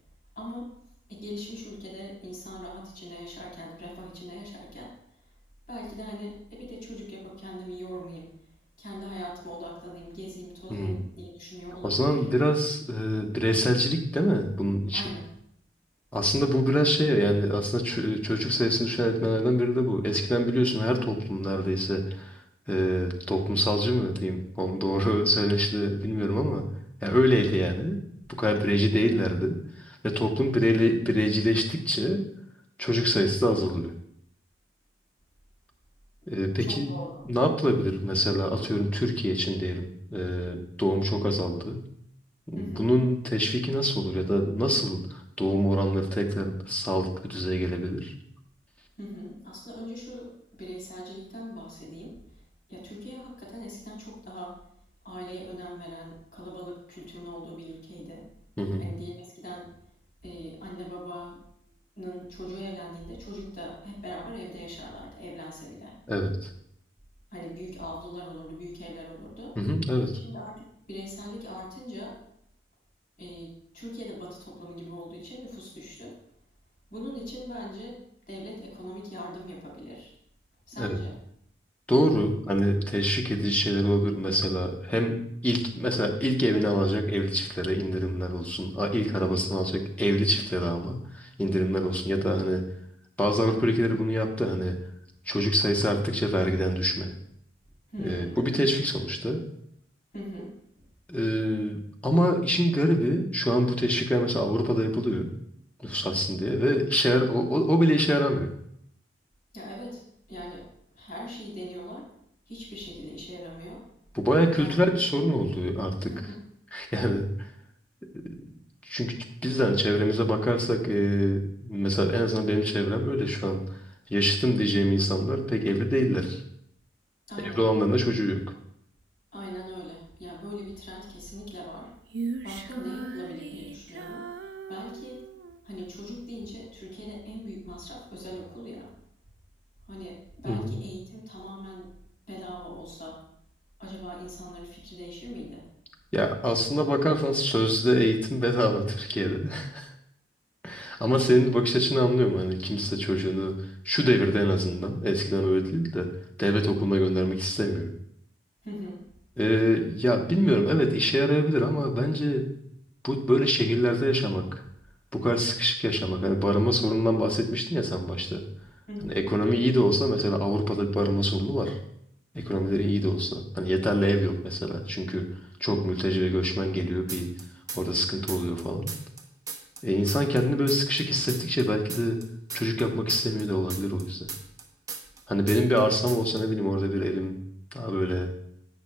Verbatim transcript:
Ama e, gelişmiş ülkede insan rahat içinde yaşarken, refah içinde yaşarken belki de hani e, bir de çocuk yapıp kendimi yormayayım, kendi hayatıma odaklanayım, gezeyim, Hmm. tozayım diye düşünüyor O zaman olabilir. biraz e, bireyselcilik değil mi bunun için? Aynen. Aslında bu biraz şey yani aslında çö- çocuk sayısını düşen etmenlerden biri de bu. Eskiden biliyorsun her toplum neredeyse e, toplumsalcı mı diyeyim? Onu doğru söylemişti bilmiyorum ama yani öyleydi yani. Bu kadar bireyci değillerdi. Ve toplum bireyle, bireycileştikçe çocuk sayısı da azalıyor. E, Çok peki doğru. ne yapılabilir? Mesela atıyorum Türkiye için diyelim. E, doğum çok azaldı. Hı hı. Bunun teşviki nasıl olur ya da nasıl doğum oranları tekrar sağlıklı düzeye gelebilir? Hı hı. Aslında önce şu bireyselcilikten bahsedeyim. Ya Türkiye hakikaten eskiden çok daha aileye önem veren, kalabalık kültürün olduğu bir ülkeydi. Hı hı. Yani diyelim eskiden e, anne babanın çocuğu evlendiğinde çocuk da hep beraber evde yaşarlardı, evlense bile. Evet. Hani büyük avlular olurdu, büyük evler olurdu. Hı hı. Evet. Şimdi artık bireysellik artınca e, Türkiye'de batı toplumu gibi olduğu için nüfus düştü. Bunun için bence devlet ekonomik yardım yapabilir. Evet. Sence? Doğru. Hani teşvik edici şeyler olabilir mesela. Hem ilk mesela ilk evini alacak evli çiftlere indirimler olsun. A- İlk arabasını alacak evli çiftlere ama indirimler olsun. Ya da hani bazı Avrupa ülkeleri bunu yaptı. Hani çocuk sayısı arttıkça vergiden düşme. Ee, Hmm. bu bir teşvik sonuçta. Hı hı. Ee, ama işin garibi şu an bu teşvikler mesela Avrupa'da yapılıyor. Nüfus artsın diye ve işe yar- o, o, o bile işe yaramıyor. Ya evet, yani her şeyi deniyorlar. Hiçbir şekilde işe yaramıyor. Bu bayağı Yani kültürel bir sorun oldu hı hı. artık. Yani çünkü bizden çevremize bakarsak e, mesela en azından benim çevrem öyle şu an. Yaşıtım diyeceğim insanlar pek evli değiller. Evli Aynen. olanların da çocuğu yok. Aynen öyle. Ya böyle bir trend kesinlikle var. Başka ne yapılabilir diye düşünüyorum. Belki hani çocuk deyince Türkiye'de en büyük masraf özel okul ya. Hani Hı hı. belki eğitim tamamen bedava olsa acaba insanların fikri değişir miydi? Ya aslında bakarsan sözde eğitim bedava Türkiye'de. Ama senin bakış açını anlıyorum. Hani kimse çocuğunu şu devirde en azından eskiden öyle değil de devlet okuluna göndermek istemiyor. Hı hı. Ee, ya bilmiyorum evet işe yarayabilir ama bence bu böyle şehirlerde yaşamak, bu kadar sıkışık yaşamak. Hani barınma sorunundan bahsetmiştin ya sen başta. Hı Hani hı. ekonomi iyi de olsa mesela Avrupa'da bir barınma sorunu var. Ekonomileri iyi de olsa. Hani yeterli ev yok mesela. Çünkü çok mülteci ve göçmen geliyor bir orada sıkıntı oluyor falan. E, insan kendini böyle sıkışık hissettikçe belki de çocuk yapmak istemiyor da olabilir o yüzden. Hani benim bir arsam olsa ne bileyim orada bir evim daha böyle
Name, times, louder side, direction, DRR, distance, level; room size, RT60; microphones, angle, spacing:
voice 1, 0.4-0.7 1.1-4.9 5.7-8.3 8.8-12.2 14.9-15.3 28.9-29.2 36.5-37.3 42.5-42.9 49.0-50.3 50.6-52.2 52.7-54.6 55.0-58.3 58.8-59.7 60.2-61.4 62.0-66.0 67.3-69.6 70.1-72.2 73.2-76.2 76.9-78.0 78.3-80.1 80.7-81.2 97.9-98.4 100.1-100.5 100.8-100.9 109.5-110.6 110.9-112.1 112.5-113.8 114.6-114.7 115.2-115.3 116.0-116.4 127.3-127.6 129.3-131.9 132.4-135.2 135.6-138.9 139.9-141.9 142.3-143.2 143.8-145.7 158.6-159.0 168.9-169.2, equal, 50° left, -3 dB, 3.6 m, -41 dB
voice 2, 11.8-15.0 16.1-22.4 22.7-26.7 27.0-28.0 28.3-29.6 29.9-32.2 32.8-33.9 36.3-36.9 37.2-41.8 42.5-48.1 58.6-58.9 66.1-66.5 69.6-70.1 80.8-81.0 81.9-85.2 85.4-92.6 93.2-94.8 95.3-97.1 98.0-99.4 101.1-105.3 105.8-108.5 114.1-116.1 116.7-117.5 118.1-118.4 118.8-119.2 119.4-123.6 124.1-126.4 127.4-128.4 140.4-140.8 146.1-149.9 150.6-153.5 153.8-156.1 156.4-157.9 159.4-162.5 163.0-164.6 165.1-168.4 169.0-171.8 172.3-175.2 175.6-177.3 177.7-178.9 179.8-182.2 182.5-184.3 185.3-187.4 187.7-188.3, equal, 10° left, 2 dB, 0.9 m, -25 dB
Female singing, 132.1-135.6, right 4 dB, 70° right, 0.4 m, -38 dB
sound 1, 177.1-178.0 178.3-181.0 181.3-185.2 185.5-185.8 186.1-186.4, right 5 dB, 20° right, 0.8 m, -37 dB
11.0 x 8.5 x 2.3 m, 0.70 s
head